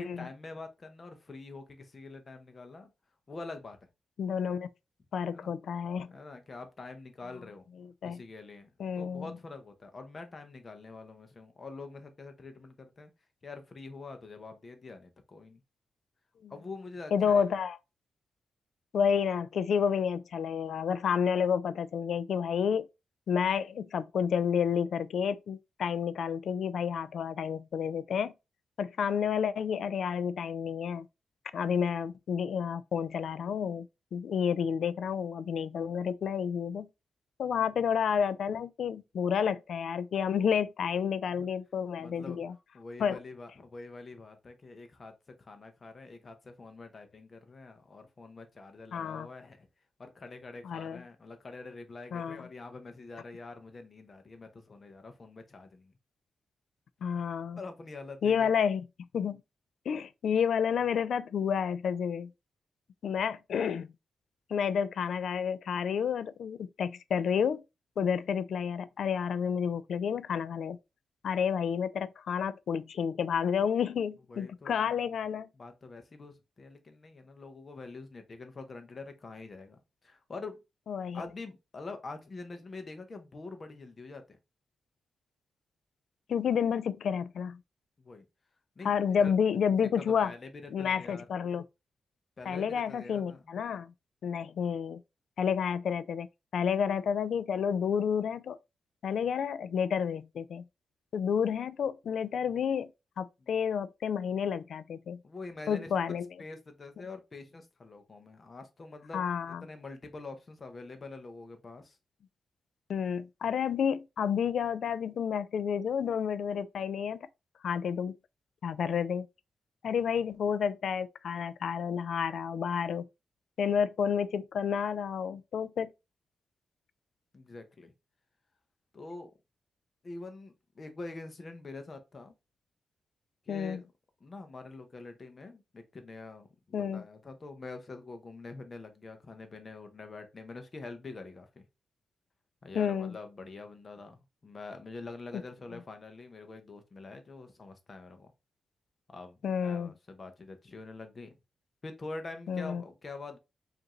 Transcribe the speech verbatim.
Time में बात करना और फ्री होके किसी के लिए टाइम निकालना, वो अलग बात है दोनों में है फर्क ना। होता है। है ना कि आप टाइम निकाल रहे हो हाँ ये तो है। किसी के लिए, तो बहुत हम्म। फर्क होता है। और मैं टाइम निकालने वालों में से हूँ, और लोग मेरे साथ कैसे ट्रीटमेंट करते हैं कि यार फ्री हुआ तो जवाब दे दिया, नहीं तो कोई नहीं। अब वो मुझे ये अच्छा तो नहीं होता लगता। है। वही ना, किसी को भी नहीं अच्छा लगेगा अगर सामने वाले को पता चल गया कि भाई मैं सब कुछ जल्दी जल्दी करके टाइम निकाल के कि भाई हाँ थोड़ा टाइम इसको दे देते हैं, पर सामने वाला है कि अरे यार अभी टाइम नहीं है, अभी मैं फोन चला रहा हूँ, ये रील देख रहा हूँ, अभी नहीं करूंगा रिप्लाई ये वो। तो वहां पे थोड़ा आ जाता है ना कि बुरा लगता है यार कि हमने टाइम निकाल के इसको मैसेज मतलब किया। वही और वाली बात वही वाली बात है कि एक हाथ से खाना खा रहे हैं, एक हाथ से फोन में टाइपिंग कर रहे हैं, और फोन में चार्जर लगा हाँ। हुआ है, और खड़े खड़े खा रहे और हैं, मतलब खड़े खड़े रिप्लाई कर रहे हैं, और हाँ यहाँ पे मैसेज आ रहा है यार मुझे नींद आ रही है, मैं तो सोने जा रहा हूँ, फोन में चार्ज नहीं है। हाँ। और अपनी हालत ये देखो। वाला है। ये वाला ना मेरे साथ हुआ है सच में। मैं मैं इधर खाना खा खा रही हूँ और टेक्स्ट कर रही हूँ, उधर से रिप्लाई आ रहा है अरे यार अभी मुझे भूख लगी है मैं खाना खा ले। अरे भाई मैं तेरा खाना थोड़ी छीन के भाग जाऊंगी। वही तू तो। खा ले खाना। बात तो वैसे ही भी हो सकती है, लेकिन नहीं है ना, लोगों को वैल्यूज नहीं, टेकन फॉर ग्रांटेड है, कहाँ ही जाएगा। और वही ना। आदमी मतलब आज की जनरेशन में ये देखा कि बोर बड़ी जल्दी हो जाते हैं। क्योंकि दिन भर चिपके रहते हैं ना। वही। नहीं हर जब भी जब भी सिक्का कुछ तो हुआ पहले भी रहता था मैसेज यार, कर लो। पहले पहले भी का रहता ऐसा था सीन नहीं यार। था ना। नहीं। पहले कहाँ ऐसे रहते थे, पहले का रहता था कि चलो दूर दूर है तो पहले क्या ना लेटर भेजते थे, तो दूर है तो लेटर भी हफ्ते दो हफ्ते महीने लग जाते थे वो उसको इमेजिनेशन को आने में। स्पेस देते थे, और पेशेंस था लोगों में। आज तो मतलब हाँ। इतने मल्टीपल ऑप्शंस अवेलेबल है लोगों के पास। हम्म। अरे अभी अभी क्या होता है, अभी तुम मैसेज भेजो दो मिनट में रिप्लाई नहीं आता, कहाँ थे तुम क्या कर रहे थे। अरे भाई हो सकता है खाना खा रहे हो नहा रहा हो बाहर हो, दिन भर फोन में चिपका ना रहा हो तो फिर। Exactly exactly. तो इवन एक बार एक इंसिडेंट मेरे साथ था कि हम्म। ना हमारे लोकेलिटी में एक नया बंदा हम्म। आया था, तो मैं उससे को घूमने फिरने लग गया, खाने पीने उठने बैठने, मैंने उसकी हेल्प भी करी काफ़ी। यार हम्म। मतलब बढ़िया बंदा था। मैं मुझे लगने लगा चल चलो, अच्छा। फाइनली मेरे को एक दोस्त मिला है जो समझता है मेरे को। अब मैं हम्म। उससे बातचीत अच्छी होने लग गई। फिर थोड़े टाइम क्या हम्म। क्या बात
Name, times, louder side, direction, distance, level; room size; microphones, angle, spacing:
voice 1, 0.0-2.9 3.3-3.8 5.3-5.5 6.1-7.7 8.0-8.7 9.0-13.1 13.4-15.6 16.5-17.4 41.3-41.5 42.0-42.4 42.7-49.7 50.0-55.9 57.6-58.5 74.3-74.8 75.5-79.8 80.0-80.6 81.1-84.4 88.0-88.2 88.8-89.3 89.8-89.9 90.2-91.2 92.4-93.5 103.4-103.6 105.2-106.0 106.4-112.0 127.3-127.9 128.9-129.3 130.0-132.3 133.5-133.8 134.2-141.7 142.6-148.3 149.1-151.3 151.8-153.4, left 3 dB, 30° left, 0.7 m, -45 dB
voice 2, 4.2-4.7 5.1-6.1 8.0-8.2 8.8-9.3 16.4-16.5 17.1-17.8 18.9-22.8 23.3-28.3 28.8-31.1 31.5-33.9 34.1-36.9 37.4-42.5 43.0-43.2 48.9-49.3 50.6-51.0 52.1-52.4 57.0-57.6 58.2-58.8 59.1-59.4 59.9-62.3 63.0-63.9 64.5-67.6 68.0-70.8 71.2-75.5 80.9-81.2 86.3-87.6 88.8-90.3 90.7-91.6 92.5-93.9 94.2-95.0 95.4-96.3 96.5-98.6 99.0-100.6 101.1-102.9 103.2-105.2 105.7-106.3 109.1-109.6 112.9-117.2 117.6-118.1 118.6-119.3 119.8-123.0 123.6-125.9 133.5-133.8 136.7-137.0 142.7-143.1 149.4-149.9 152.5-152.8, left 7 dB, 70° left, 0.3 m, -30 dB
5.1 x 2.6 x 2.9 m
wide cardioid pair, 170°, 0 cm